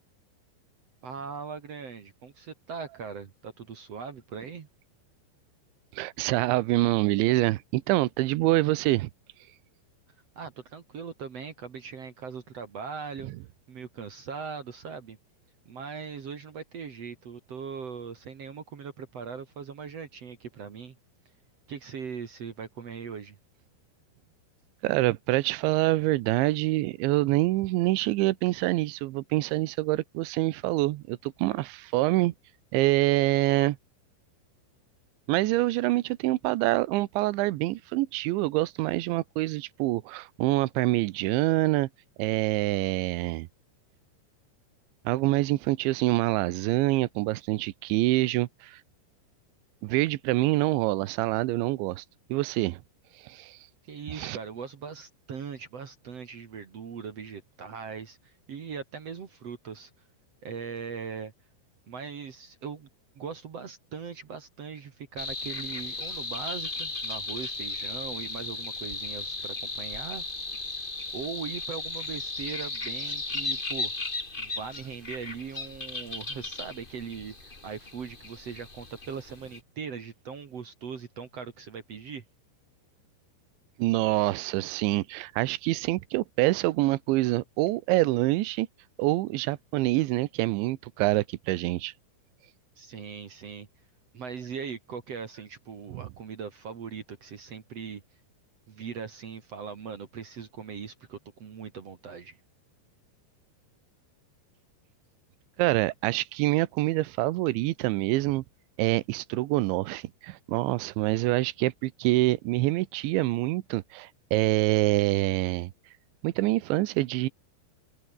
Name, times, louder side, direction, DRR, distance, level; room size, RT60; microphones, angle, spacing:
voice 1, 1.0-4.7 10.4-13.3 13.7-15.2 15.7-21.0 21.7-23.4 53.9-59.9 60.4-61.3 61.9-62.9 63.2-70.2 71.1-73.9 74.4-82.2 92.8-93.7 94.1-98.0 98.7-102.4, right 6 dB, 50° right, 2.2 m, -40 dB
voice 2, 5.9-9.1 24.8-32.3 32.7-33.8 35.3-41.9 42.2-43.5 45.1-48.8 49.8-52.0 52.3-52.8 53.2-53.6 54.1-54.4 83.8-88.7 89.0-91.9 95.9-96.0 105.6-108.4 108.8-115.7 116.2-117.3, right 18 dB, 85° right, 3.3 m, -26 dB
sound 1, 65.2-79.6, left 2 dB, 15° left, 1.9 m, -36 dB
open air
omnidirectional pair, 5.2 m